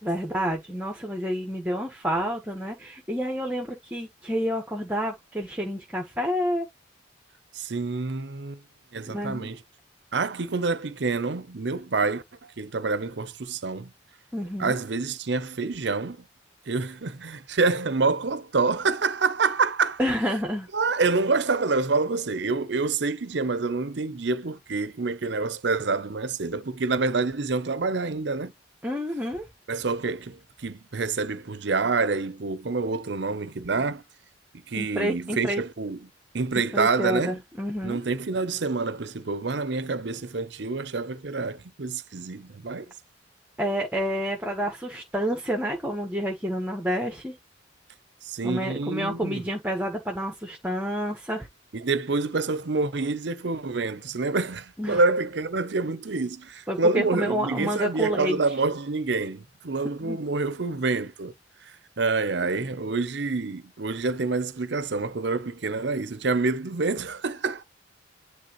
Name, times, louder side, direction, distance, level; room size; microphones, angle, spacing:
voice 1, 0.0-6.7 9.1-9.5 14.3-14.8 20.0-20.7 28.8-29.5 34.7-35.6 36.7-38.0 43.6-47.4 48.4-51.5 54.8-55.0 56.7-58.4 60.0-60.2, equal, 10° right, 1.4 m, -29 dB
voice 2, 7.5-8.6 8.9-9.6 10.1-13.9 14.6-16.2 16.7-20.0 20.7-28.5 29.7-34.0 34.7-36.1 36.3-37.3 37.8-42.9 48.2-49.4 51.7-61.3 62.0-67.6, right 3 dB, 60° right, 0.7 m, -27 dB
10.0 x 3.5 x 3.0 m
head